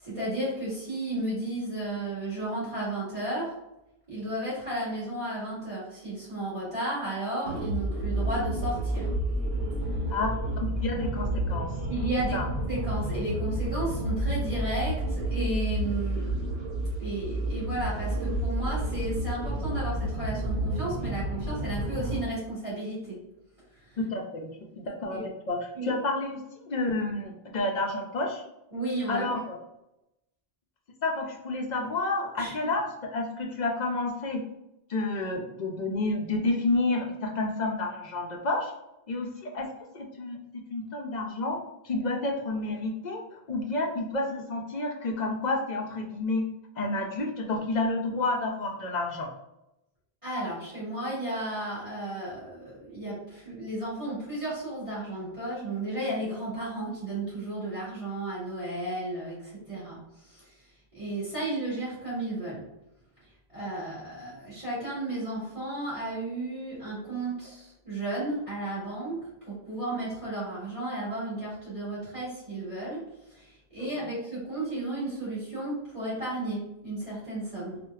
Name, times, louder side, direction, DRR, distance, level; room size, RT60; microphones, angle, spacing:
voice 1, 0.0-3.5 4.1-9.1 11.9-16.6 17.0-23.2 23.8-24.0 25.1-25.2 25.7-25.9 28.7-29.4 32.4-32.5 50.2-60.5 60.9-62.6 63.5-73.0 73.3-77.8, right 1 dB, 30° right, -10 dB, 1.7 m, -33 dB
sound 1, 7.5-22.2, right 1 dB, 75° right, 1.2 m, -30 dB
voice 2, 10.6-11.7 12.3-12.5 24.1-24.5 24.8-28.4 29.1-29.6 31.0-34.4 34.9-38.7 39.1-39.7 39.9-41.6 41.8-43.2 43.5-46.4 46.8-49.3 74.0-74.1, left 2 dB, 55° left, 1 dB, 0.5 m, -30 dB
4.3 x 2.1 x 2.3 m, 0.87 s
omnidirectional pair, 1.0 m